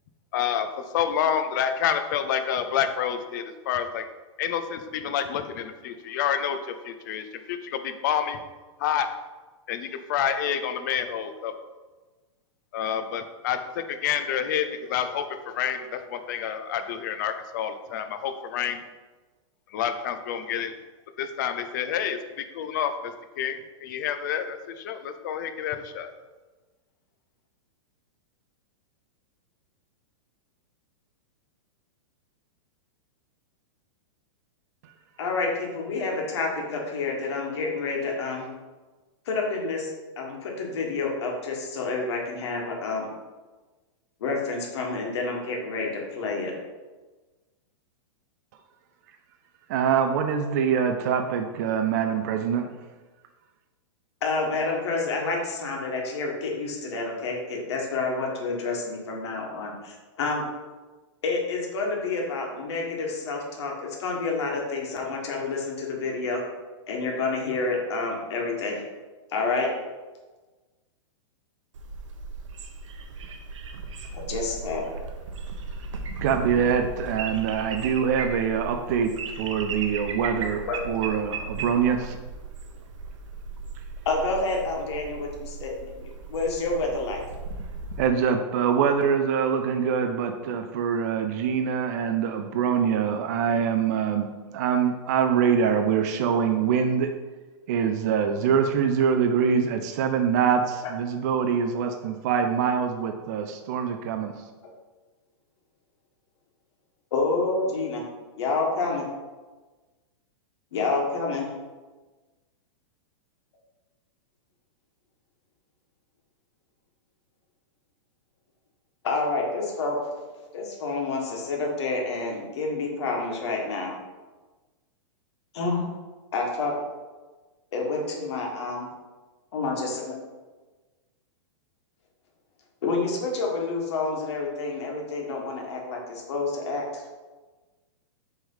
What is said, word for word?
uh, for so long that I kind of felt like uh, Black Rose did, as far as like, ain't no sense in even like looking in the future. You already know what your future is. Your future gonna be balmy, hot, and you can fry egg on the manhole cover. Uh, but I took a gander ahead because I was hoping for rain. That's one thing I, I do here in Arkansas all the time. I hope for rain, and a lot of times we don't get it. But this time they said, hey, it's gonna be cooling off, Mister King. Can you handle that? I said, sure, let's go ahead and give that a shot. All right, people, we have a topic up here that I'm getting ready to um put up in this, um, put the video up just so everybody can have a um, reference from it, and then I'm getting ready to play it. Uh, what is the uh, topic, uh, Madam President? Uh, Madam President, I like the sound of that. You get used to that, okay? It, that's what I want to address me from now on. Um, it, it's going to be about negative self-talk. It's going to be a lot of things. So I want y'all to listen to the video, and you're going to hear it, um, everything. All right? Just uh, copy that, and uh, I do have a uh, update for the uh, weather for uh, Abronius. Oh, go ahead, um, Daniel, what you said. What is your weather like? Heads up, uh, weather is uh, looking good, but uh, for uh, Gina and uh, Bronya, I am uh, I'm on radar. We're showing wind is uh, zero three zero degrees at seven knots. Visibility is less than five miles with uh, storms are coming. Oh, Gina, y'all coming. Y'all coming. All right, this phone, this phone wants to sit up there and give me problems right now. Um, I thought it went to my, um, hold on just a minute. When you switch over new phones and everything, everything don't want to act like it's supposed to act.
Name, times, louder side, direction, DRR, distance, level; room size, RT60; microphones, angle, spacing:
voice 1, 0.3-0.7 0.9-4.0 4.4-8.4 8.8-9.1 9.7-11.5 12.7-18.8 19.7-20.7 21.2-22.2 22.5-22.9 23.4-26.1, left 9 dB, 40° left, 8 dB, 0.5 m, -28 dB
voice 2, 35.2-38.5 39.2-43.1 44.2-46.5 54.2-60.5 61.2-66.4 66.9-68.8 69.3-69.7 74.1-74.8 80.7-81.0 84.0-87.2 107.1-108.0 108.4-109.0 110.7-111.4 119.0-120.1 120.5-123.9 125.5-125.9 126.3-126.8 127.7-128.9 129.5-130.2 132.8-137.0, left 3 dB, 60° left, -1 dB, 1.7 m, -28 dB
voice 3, 49.7-52.7 76.2-82.2 88.0-97.1 97.7-104.3, right 7 dB, 35° right, 6 dB, 0.4 m, -24 dB
sound 1, 71.7-88.1, right 4 dB, 80° right, 1.0 m, -37 dB
6.1 x 3.4 x 5.5 m, 1.3 s
supercardioid pair, 170°, 16 cm